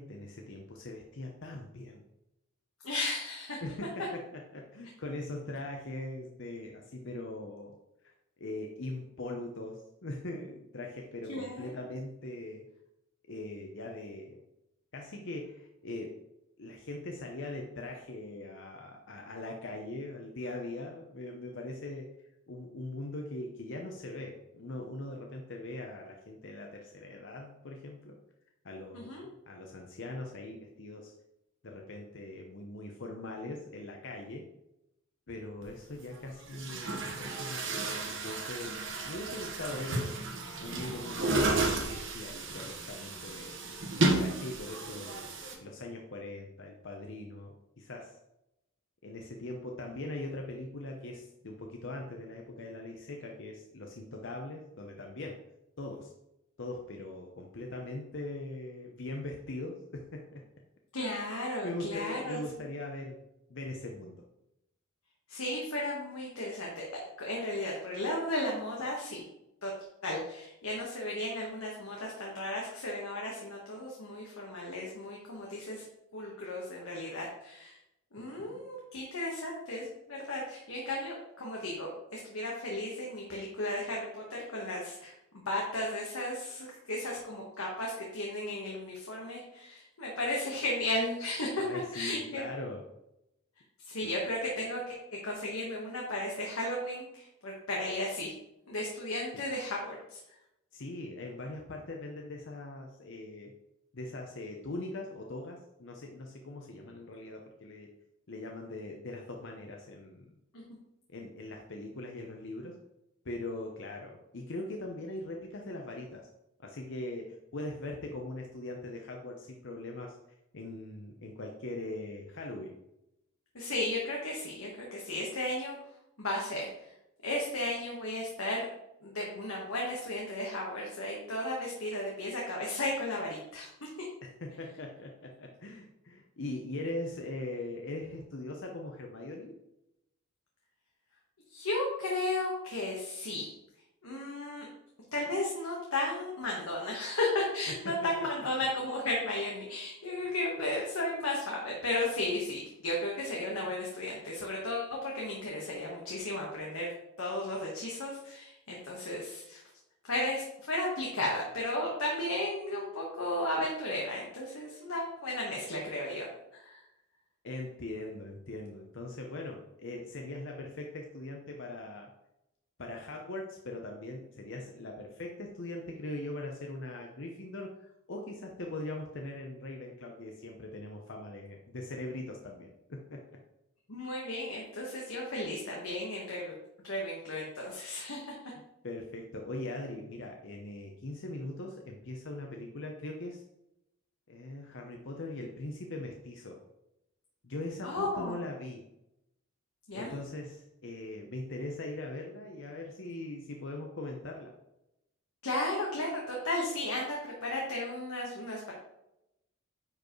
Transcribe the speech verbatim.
En ese tiempo se vestía tan bien. Con esos trajes de así, pero eh, impolutos, trajes pero Claro. completamente eh, ya de casi que eh, la gente salía de traje a, a- a la calle, al día a día. Me, me parece un, un mundo que, que ya no se ve. Uno, uno de repente ve a la gente de la tercera edad, por ejemplo, a los, Ujú. a los ancianos ahí vestidos de repente muy, muy formales en la calle, pero eso ya casi, casi no se ve. Entonces, me hubiese gustado ver un libro mucho más especial, correctamente, de, de traje, y por eso los años cuarenta, El Padrino, quizás en ese tiempo. También hay otra película que es de un poquito antes de la época de la ley seca, que es Los Intocables, donde también todos, todos, pero completamente bien vestidos. Me Claro, gustaría, me claro. gustaría ver, ver ese mundo. Sí, fuera muy interesante. Ah, co en realidad, por el lado de la moda, sí, total. Ya no se verían algunas modas tan raras que se ven ahora, sino todos muy formales, muy, como dices, pulcros en realidad. Mm, Ujú. qué interesante, es verdad. Yo, en cambio, como digo, estuviera feliz en mi película de Harry Potter con las batas, esas esas como capas que tienen en el uniforme. Me parece genial. Ay, sí, Yo claro. sí, yo creo que tengo que que conseguirme una para este Halloween, por para ir así, de estudiante de Hogwarts. Sí, en varias partes venden de esas, eh, de esas eh, túnicas o togas. No sé, no sé cómo se llaman en realidad, porque le, le llaman de, de las dos maneras en, Ujú. en, en las películas y en los libros. Pero claro, y creo que también hay réplicas de las varitas. Así que puedes verte como un estudiante de Hogwarts sin problemas en, en cualquier eh, Halloween. Sí, yo creo que sí, yo creo que sí. Este año va a ser. Este año voy a estar de una buena estudiante de Hogwarts, ahí toda vestida de pies a cabeza y con la varita. ¿Y, y eres, eh, eres estudiosa como Hermione? Yo creo que sí. Mm, tal vez no tan mandona, no tan mandona como Hermione. Yo creo que eh, soy más suave, pero sí, sí, yo creo que sería una buena estudiante, sobre todo porque me interesaría muchísimo aprender todos los hechizos. Entonces, fuera, es- fuera aplicada, pero también un poco aventurera. Entonces, una buena mezcla, creo yo. Entiendo, entiendo. Entonces, bueno, eh, serías la perfecta estudiante para, para Hogwarts, pero también serías la perfecta estudiante, creo yo, para ser una Gryffindor, o quizás te podríamos tener en Ravenclaw, que siempre tenemos fama de, de cerebritos también. Muy bien, entonces yo feliz también en Raven- Ravenclaw, entonces. Perfecto. Oye, Adri, mira, en eh, quince minutos empieza una película, creo que es eh, Harry Potter y el Príncipe Mestizo. Yo esa justo no Oh, la vi. ¿ya? Entonces, eh, me interesa ir a verla y a ver si, si podemos comentarla. Claro, claro, total, sí, anda, prepárate unas, unas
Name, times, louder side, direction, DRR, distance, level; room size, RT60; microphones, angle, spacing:
voice 1, 0.0-2.0 3.6-7.8 8.0-12.7 13.3-14.4 14.9-16.2 16.6-22.1 22.5-28.2 28.6-29.1 29.5-31.1 31.6-34.5 35.3-43.6 44.0-45.3 45.6-48.1 49.0-55.4 55.8-56.1 56.6-60.5 61.6-64.2 78.2-78.6 91.6-92.8 94.0-94.1 99.3-99.5 100.7-103.5 103.9-107.9 108.3-110.3 111.1-112.8 113.2-116.3 116.6-120.2 120.5-122.8 134.2-139.6 147.7-148.3 150.1-150.3 167.4-172.1 172.8-183.4 188.8-193.4 194.3-196.6 197.4-198.8 199.9-204.5, left 2 dB, 60° left, 1 dB, 0.7 m, -41 dB
voice 2, 2.8-3.6 11.3-11.7 28.9-29.3 60.9-62.4 65.3-66.9 67.2-69.2 69.6-69.7 70.0-75.8 76.1-77.7 78.1-91.6 91.9-92.4 93.8-95.0 95.2-98.3 98.7-100.2 110.5-110.6 123.5-125.7 126.2-126.7 127.2-128.7 129.0-133.9 141.5-143.5 144.0-144.7 145.1-156.9 157.2-159.6 160.0-166.3 166.5-166.8 183.9-186.5 186.8-188.3 197.8-198.4 199.9-200.1 205.4-208.7, left 1 dB, 85° left, -2 dB, 1.4 m, -34 dB
Chatter / Gurgling / Tap, 35.6-35.7 36.4-45.5, right 2 dB, 60° right, 1.4 m, -33 dB
9.7 x 4.7 x 3.1 m, 0.86 s
head